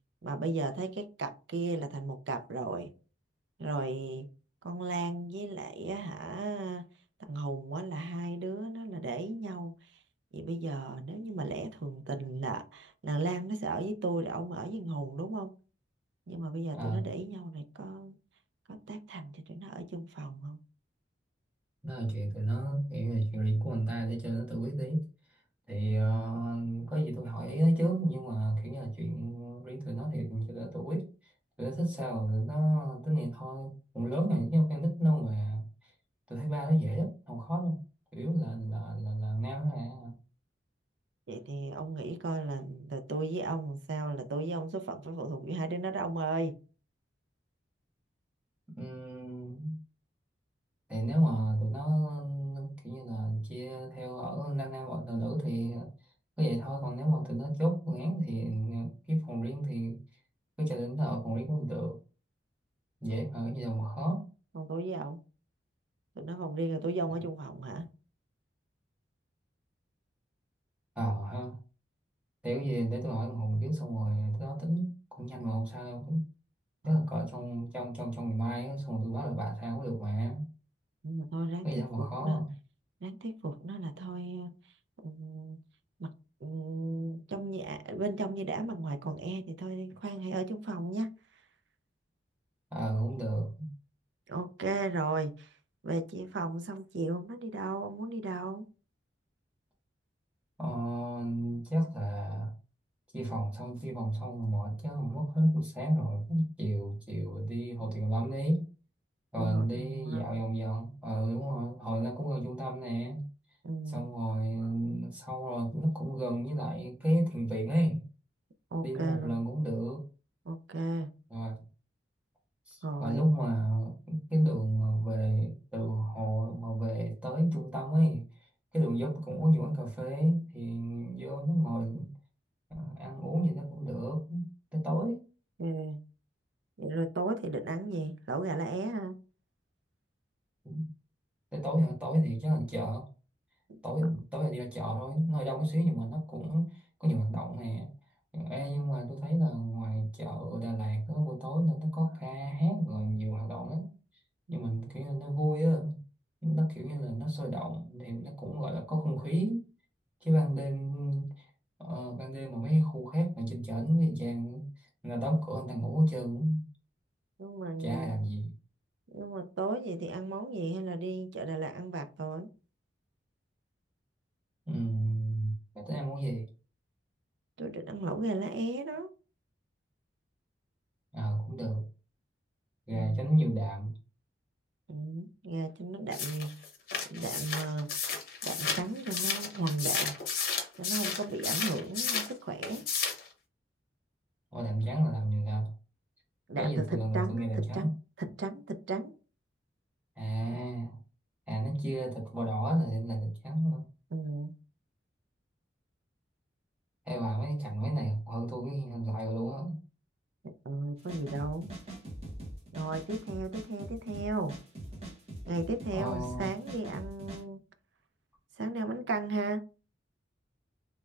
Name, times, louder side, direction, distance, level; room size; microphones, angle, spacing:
voice 1, 0.2-2.9 3.6-4.3 4.6-6.9 7.2-9.7 10.3-15.5 16.3-18.2 18.7-20.6 41.3-46.5 64.5-65.2 66.2-67.9 76.9-77.0 81.0-82.4 83.0-84.5 85.0-85.6 86.0-86.1 86.4-91.1 94.3-95.5 95.8-98.7 109.4-110.4 113.6-114.1 118.7-119.4 120.5-121.1 122.8-123.3 135.6-136.0 136.8-139.2 154.5-155.0 167.4-168.1 169.1-172.5 177.6-179.1 182.9-183.3 184.9-186.6 187.1-187.9 188.4-190.2 190.8-192.8 196.5-197.9 198.2-199.1 204.1-204.5 210.4-211.7 212.7-214.6 215.5-217.6 218.6-219.6, right 2 dB, 70° right, 0.5 m, -35 dB
voice 2, 16.7-17.1 21.8-25.0 25.7-31.3 31.6-35.6 36.3-37.8 38.1-40.2 48.8-49.8 50.9-55.9 56.4-60.0 60.6-62.0 63.0-64.3 71.0-71.6 72.4-76.3 76.8-80.5 81.6-82.5 92.7-93.7 100.6-102.5 103.1-108.7 109.3-113.3 113.9-118.1 118.8-120.0 121.3-121.6 122.7-128.2 128.7-132.1 132.7-135.2 140.6-140.9 141.5-143.1 143.8-147.9 148.3-153.9 154.5-156.0 156.4-159.6 160.2-161.5 161.8-166.7 167.8-168.5 174.7-176.5 181.1-181.8 182.9-183.9 194.5-195.7 196.5-197.9 200.2-201.0 201.5-203.8 207.0-209.8 215.9-216.5, right 1 dB, 5° right, 1.2 m, -31 dB
sound 1, 186.1-192.3 192.6-193.3, left 5 dB, 50° left, 0.8 m, -33 dB
sound 2, 211.0-217.4, right 1 dB, 35° right, 1.3 m, -43 dB
3.3 x 3.1 x 2.4 m
head